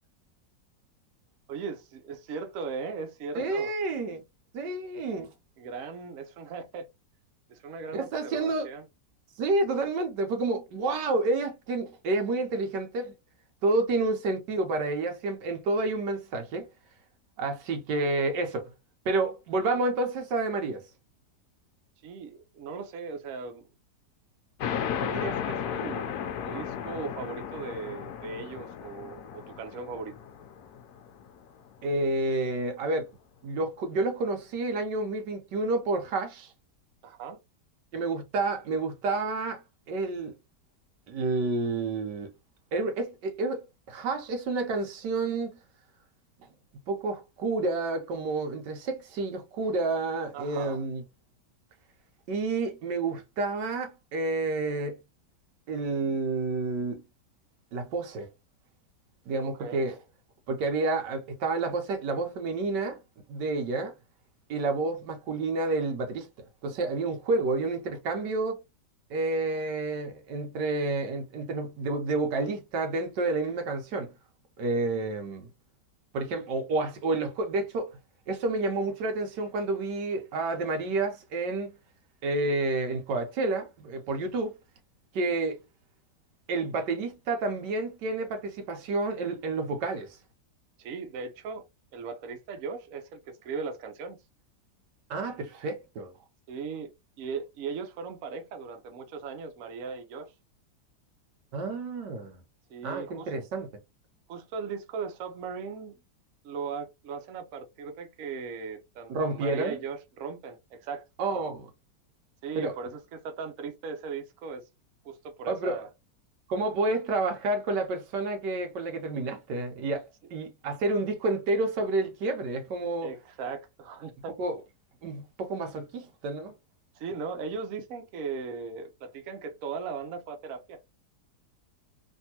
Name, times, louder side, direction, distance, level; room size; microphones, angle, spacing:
voice 1, 1.5-3.7 5.6-6.9 7.5-8.8 22.0-23.7 25.0-26.2 26.4-30.2 37.0-37.4 50.3-50.8 59.4-59.8 84.3-84.4 90.8-91.6 91.9-94.2 96.5-96.9 97.2-100.3 102.7-103.3 104.3-106.0 106.4-111.0 112.4-114.6 115.0-115.9 123.0-124.3 126.9-130.9, right 5 dB, 60° right, 1.0 m, -38 dB
voice 2, 3.3-4.2 4.5-5.3 7.9-8.7 9.4-13.1 13.6-16.7 17.4-18.7 19.0-20.8 31.8-33.1 33.4-36.5 37.9-39.6 39.9-40.3 41.1-42.3 42.7-45.6 46.9-51.0 52.3-55.0 55.7-57.0 57.7-58.3 59.3-60.0 60.5-63.0 63.3-63.9 64.5-66.3 66.6-68.6 69.1-74.1 74.6-75.5 76.1-78.0 78.3-81.7 82.2-84.5 85.1-85.6 86.5-90.2 95.1-96.1 101.5-102.4 102.8-103.7 109.1-109.8 111.2-111.7 112.5-112.7 115.5-115.8 116.5-123.1 124.4-124.6 125.0-126.5, right 3 dB, 85° right, 1.5 m, -29 dB
sound 1, 24.6-31.8, left 8 dB, 70° left, 1.0 m, -35 dB
3.4 x 2.6 x 2.8 m
omnidirectional pair, 1.8 m